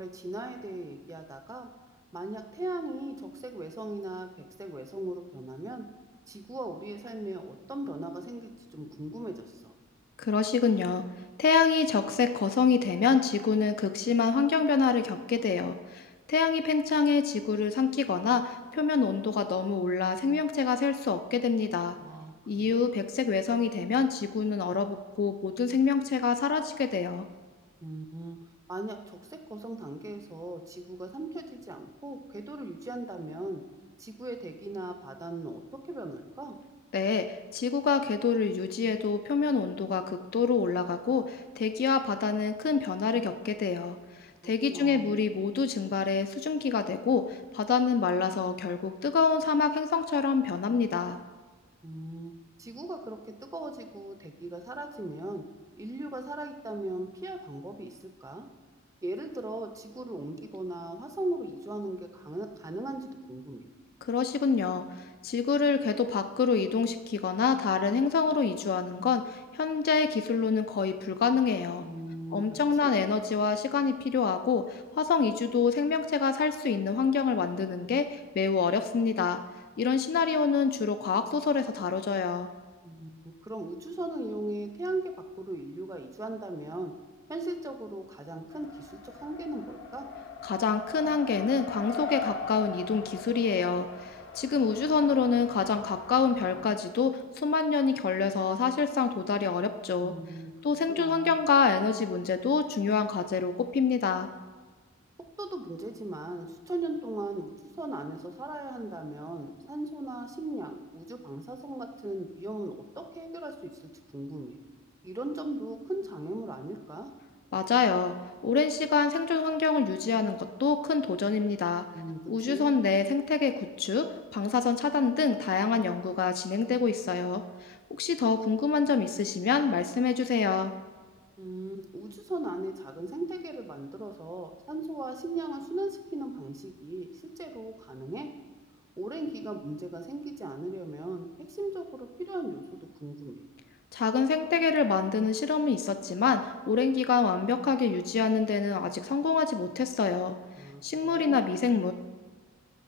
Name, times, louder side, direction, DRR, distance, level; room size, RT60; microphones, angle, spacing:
voice 1, 0.0-1.7 2.1-5.8 6.3-9.7 22.0-22.9 27.8-28.4 28.7-33.6 34.0-35.6 35.9-36.6 44.4-45.2 51.8-52.3 52.6-55.4 55.8-58.5 59.0-63.6 71.8-73.0 82.8-85.0 85.4-86.9 87.3-90.1 100.0-101.4 105.4-114.6 115.0-117.1 121.9-122.7 131.4-137.1 137.4-138.3 139.0-143.4 150.6-151.4, right 1 dB, 15° right, 6 dB, 0.5 m, -38 dB
voice 2, 10.2-11.0 11.4-22.0 22.5-27.3 36.9-37.3 37.5-44.0 44.4-51.2 64.0-64.8 65.2-71.8 72.3-79.4 79.8-82.5 90.4-100.1 100.6-104.3 117.5-118.1 118.4-121.9 122.3-130.7 143.9-150.3 150.8-151.9, left 5 dB, 50° left, 10 dB, 0.3 m, -27 dB
Race car auto racing, 88.5-96.7, left 5 dB, 65° left, 0.7 m, -40 dB
12.5 x 6.1 x 2.5 m, 1.4 s
head